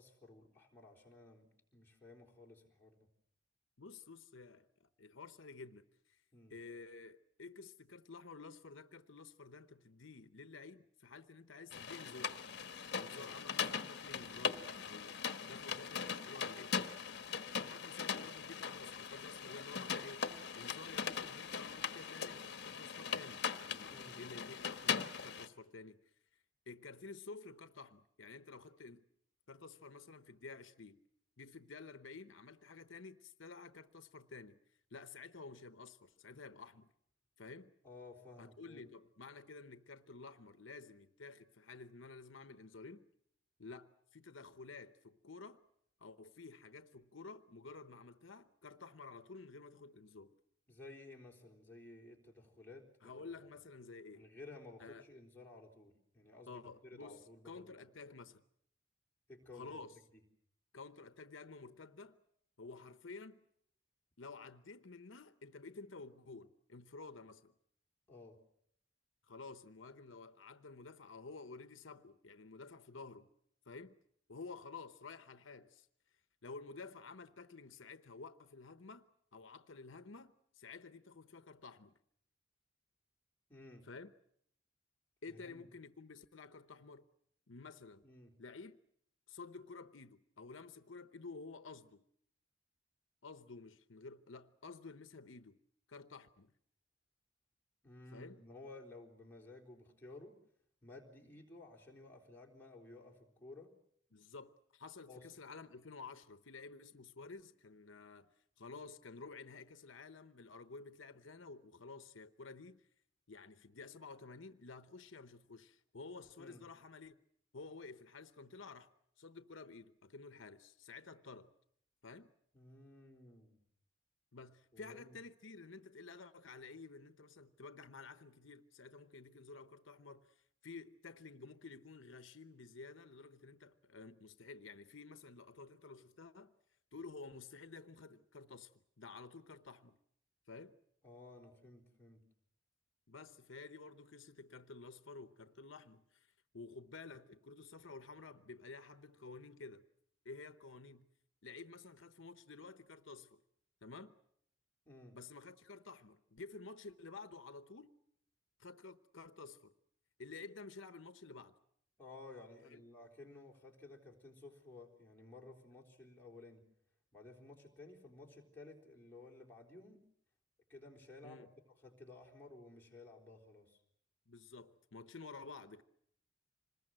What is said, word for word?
الاصفر والاحمر عشان انا مش فاهمه خالص الحوار ده. بص بص يا- الحوار سهل جدا. امم. ايه إيه قصه الكارت الاحمر والاصفر ده؟ الكارت الاصفر ده انت بتديه للعيب في حاله ان انت عايز تديه انذار. انذار عندك مثلا عندك انذار او داخل داخل بتقول على ايه كده، الحكم ساعتها ممكن يديك كارت اصفر. الكارت الاصفر ده اللي هو معناه ايه؟ انذار يا باشا ان انت عملت كده تاني كارت اصفر تاني. يعني ايه اللي يديك كارت اصفر تاني؟ الكارتين الصفر بكارت احمر. يعني انت لو خدت كارت اصفر مثلا في الدقيقه عشرين، جيت في الدقيقه أربعين عملت حاجه تاني تستدعى كارت اصفر تاني، لا ساعتها هو مش هيبقى اصفر، ساعتها هيبقى احمر. فاهم؟ اه فاهمك هتقول لي ايوه. طب معنى كده ان الكارت الاحمر لازم يتاخد في حاله ان انا لازم اعمل انذارين؟ لا، في تدخلات في الكوره او في حاجات في الكوره مجرد ما عملتها كارت احمر على طول من غير ما تاخد انذار. زي ايه مثلا؟ زي ايه التدخلات هقول لك اللي مثلا زي من ايه. غيرها ما باخدش اه, انذار على طول؟ يعني قصدي آه بطرد على طول بص باخد كاونتر انذار. اتاك مثلا. ايه الكاونتر اتاك خلاص، دي؟ كاونتر اتاك دي هجمه مرتده. هو حرفيا لو عديت منها انت بقيت انت والجون انفراده مثلا. اه. خلاص المهاجم لو عدى المدافع او هو اوريدي سابقه، يعني المدافع في ظهره، فاهم، وهو خلاص رايح على الحارس، لو المدافع عمل تاكلينج ساعتها وقف الهجمه او عطل الهجمه، ساعتها دي بتاخد فيها كارت احمر. امم. فاهم؟ ايه تاني فهمت. ممكن يكون بيستدعي كارت احمر؟ مثلا امم. لعيب صد الكرة بايده او لمس الكرة بايده وهو قصده، قصده مش من غير، لا قصده يلمسها بايده، كارت احمر. امم. فاهم؟ ان هو لو بمزاجه باختياره مد ايده عشان يوقف الهجمه او يوقف الكوره. بالظبط. حصلت في كاس قصد. العالم ألفين وعشرة، في لعيب اسمه سواريز كان آه، خلاص كان ربع نهائي كاس العالم، الاراجواي بتلعب غانا وخلاص هي الكرة دي يعني في الدقيقة سبعة وثمانين لا هتخش يا مش هتخش، وهو سواريز ده راح امم. عمل ايه؟ هو وقف الحارس كان طلع راح صد الكرة بايده اكنه الحارس، ساعتها اتطرد. فاهم؟ امم. بس في حاجات تاني فهمت. كتير، ان انت تقل ادبك على لعيب، ان انت مثلا تبجح مع الحكم كتير، ساعتها ممكن يديك انذار او كارت احمر. في تاكلينج ممكن يكون غشيم بزياده لدرجه ان انت آه، مستحيل، يعني في مثلا لقطات انت لو شفتها تقول هو مستحيل ده يكون خد كارت اصفر، ده على طول كارت احمر. فاهم؟ اه انا فهمت فهمت. بس فهي دي برضو قصه الكارت الاصفر والكارت الاحمر. وخد بالك الكروت الصفراء والحمراء بيبقى ليها حبه قوانين كده. ايه هي القوانين؟ لعيب مثلا خد في ماتش دلوقتي كارت اصفر، تمام، بس امم. ما خدش كارت احمر، جه في الماتش اللي بعده على طول خد كارت كارت اصفر، اللعيب ده مش هيلعب الماتش اللي بعده. اه يعني فاهم؟ ال- اكنه خد كده كارتين صفر و- يعني مره في الماتش الاولاني، بعدين في الماتش التاني، في الماتش التالت اللي هو اللي بعديهم كده مش هيلعب، امم وكده خد كده احمر ومش هيلعب بقى خلاص. بالظبط، ماتشين ورا بعض كده.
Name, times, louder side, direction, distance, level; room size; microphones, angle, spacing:
voice 1, 0.0-3.1 6.3-6.6 13.1-13.3 23.9-24.2 37.8-38.9 50.7-53.3 54.1-57.8 59.3-59.8 68.1-68.4 83.5-83.9 85.3-85.7 88.0-88.3 97.8-100.4 100.8-103.7 105.1-105.3 116.4-116.6 122.5-123.6 124.7-125.2 141.0-142.2 154.9-155.2 162.0-166.7 167.1-170.1 170.7-171.5 171.8-173.8, left 2 dB, 10° left, 3.9 m, -55 dB
voice 2, 3.8-6.2 6.5-12.4 13.0-17.0 17.6-20.3 20.5-23.4 23.7-29.1 29.5-31.0 31.4-34.6 34.9-36.9 37.4-37.7 38.4-43.0 43.6-45.6 46.0-50.3 53.0-54.3 54.8-55.0 56.5-58.4 59.5-60.0 60.7-62.2 62.6-63.4 64.2-67.5 69.2-73.3 73.7-74.0 74.3-75.9 76.4-82.0 83.8-84.1 85.2-87.1 87.5-88.0 88.4-88.8 89.3-92.0 93.2-95.6 95.9-96.5 98.1-98.4 104.1-108.3 108.6-112.9 113.3-117.2 117.5-118.9 119.2-121.5 122.0-122.3 124.3-136.5 136.9-138.7 139.0-140.0 140.5-140.8 143.1-149.8 150.2-151.1 151.4-153.4 153.8-154.2 155.1-157.9 158.6-159.7 160.2-161.5 162.7-162.8 171.2-171.5 174.3-175.8, left 4 dB, 75° left, 0.9 m, -52 dB
sound 1, 11.7-25.5, left 6 dB, 55° left, 1.3 m, -40 dB
26.5 x 20.5 x 7.7 m
head